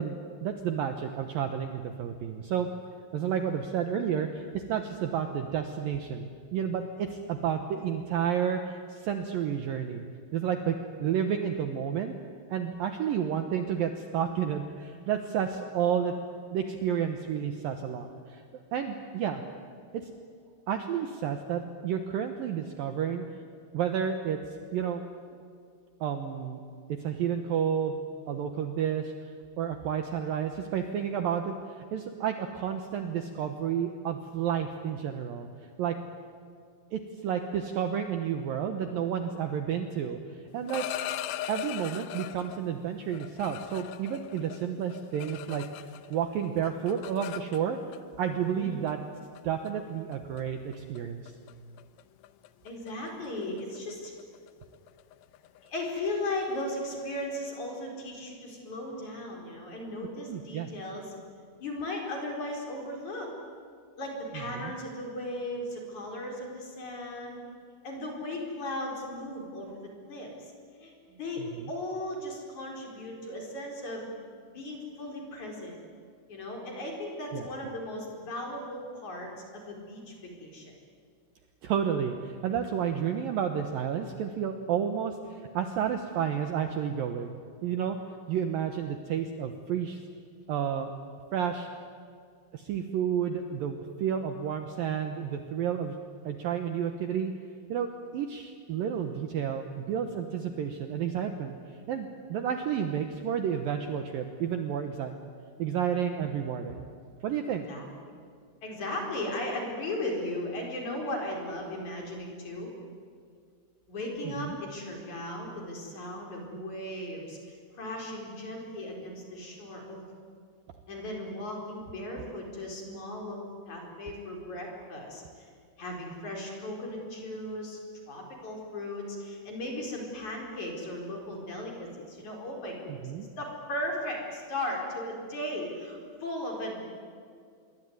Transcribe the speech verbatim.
that's the magic of traveling in the Philippines. So, as like what I've said earlier, it's not just about the destination, you know, but it's about the entire sensory journey. It's like, like living in the moment and actually wanting to get stuck in it. That says all that the experience really says a lot. And yeah, it's actually says that you're currently discovering whether it's, you know, um, it's a hidden cove, a local dish, or a quiet sunrise. Just by thinking about it, it's like a constant discovery of life in general. Like, it's like discovering a new world that no one has ever been to. And like, every moment becomes an adventure in itself. So even in the simplest things like walking barefoot along the shore, I do believe that's definitely a great experience. Exactly. It's just, I feel like those experiences also teach you to slow down, you know, and notice Mm, yeah. details you might otherwise overlook, like the Mhm. patterns of the waves, the colors of the sand, and the way clouds move over the cliffs. They Mhm. all just contribute to a sense of being fully present, you know, and I think that's Yes. one of the most valuable parts of a beach vacation. Totally. And that's why dreaming about these islands can feel almost as satisfying as actually going. You know, you imagine the taste of fresh, uh, fresh seafood, the feel of warm sand, the thrill of uh, trying a new activity. You know, each little detail builds anticipation and excitement. And that actually makes for the eventual trip even more exciting, exciting and rewarding. What do you think? Exactly. Exactly. I agree with you. And you know what I love imagining too? Waking up in Hmm. Siargao to the sound of waves crashing gently against the shore. Oof. And then walking barefoot to a small local cafe for breakfast, having fresh coconut juice, tropical fruits, and maybe some pancakes or local delicacies. You know, oh my goodness, it's Hmm. the perfect start to a day full of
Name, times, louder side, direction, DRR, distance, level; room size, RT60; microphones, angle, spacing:
voice 1, 0.0-2.7 3.1-10.0 10.3-12.1 12.5-16.1 16.5-18.4 18.7-19.4 19.9-20.1 20.7-23.2 23.7-24.4 24.7-25.0 26.0-26.6 27.0-28.0 28.3-29.1 29.6-35.5 35.8-36.0 36.9-40.9 41.5-45.6 46.1-47.8 48.2-49.0 49.4-51.3 60.3-60.7 64.5-64.7 71.6-71.7 77.3-77.5 81.6-87.3 87.6-88.0 88.3-90.0 90.5-90.9 91.3-91.7 92.5-95.9 96.2-97.3 97.7-101.6 101.9-105.1 105.6-106.9 107.2-107.7 114.4-114.6 132.9-133.3, right 8 dB, 85° right, 6 dB, 2.0 m, -31 dB
sound 1, 40.5-42.6 43.1-46.2 46.4-48.0 48.9-49.0 49.4-49.7 50.1-50.4 50.7-51.0 51.3-51.5 51.8-57.2, left 12 dB, 80° left, 2.5 m, -40 dB
voice 2, 52.6-54.1 55.6-61.1 61.6-63.3 64.0-67.4 67.8-70.3 70.8-70.9 71.2-74.1 74.5-75.7 76.3-80.7 105.7-106.0 107.7-107.9 108.6-112.7 113.9-120.0 120.9-123.4 123.7-125.2 125.8-127.8 128.1-136.8, left 1 dB, 35° left, 0 dB, 5.7 m, -37 dB
26.5 x 22.5 x 9.6 m, 2.2 s
omnidirectional pair, 5.9 m